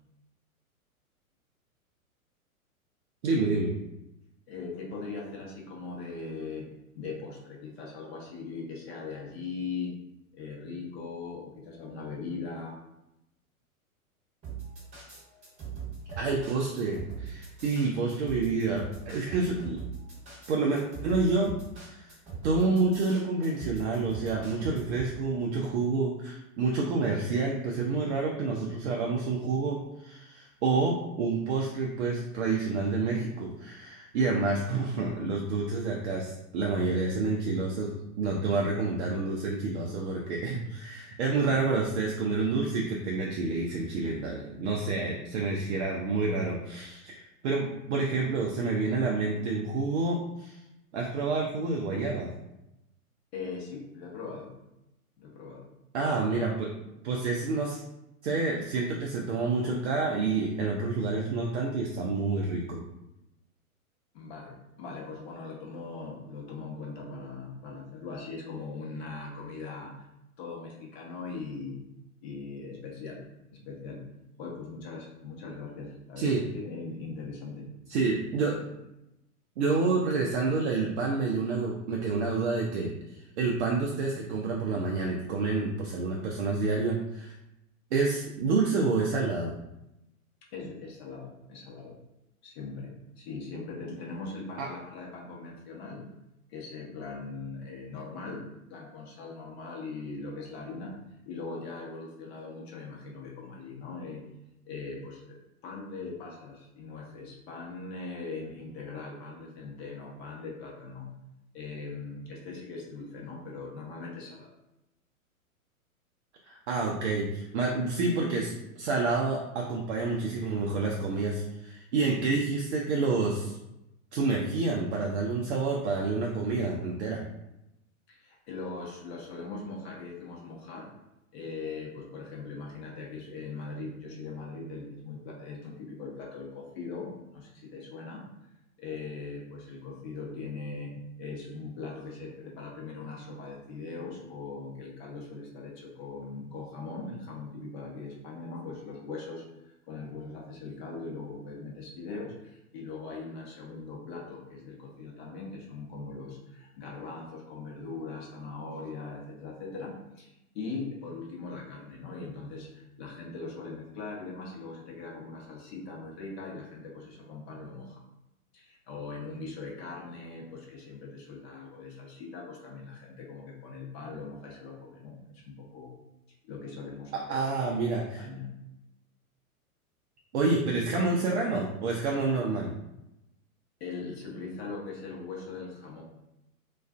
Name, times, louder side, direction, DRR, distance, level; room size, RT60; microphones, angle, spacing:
voice 1, 3.2-3.7 16.2-19.8 20.5-21.5 21.8-22.1 22.4-50.6 50.9-52.3 55.9-56.7 57.0-57.8 58.2-62.8 76.2-76.4 77.9-78.5 79.6-87.3 87.9-89.5 94.6-94.7 116.4-123.6 124.1-127.2 177.1-178.3 180.3-182.7, right 3 dB, 50° right, -1 dB, 0.4 m, -28 dB
voice 2, 4.5-6.7 6.9-9.9 10.4-12.8 53.3-54.5 55.2-55.7 64.1-70.0 70.4-71.8 72.2-73.2 73.7-74.0 74.4-77.7 78.3-78.6 90.5-92.0 92.4-96.0 96.5-100.9 101.3-104.3 104.6-111.1 111.5-114.5 128.1-130.9 131.3-138.2 138.8-168.0 168.5-175.9 176.4-177.7 178.2-178.5 183.8-186.0, left 4 dB, 45° left, -2 dB, 0.8 m, -40 dB
hip hop dub., 14.4-25.1, right 6 dB, 15° right, 1.0 m, -40 dB
2.4 x 2.3 x 2.3 m, 0.89 s
hypercardioid pair, 110°, 44 cm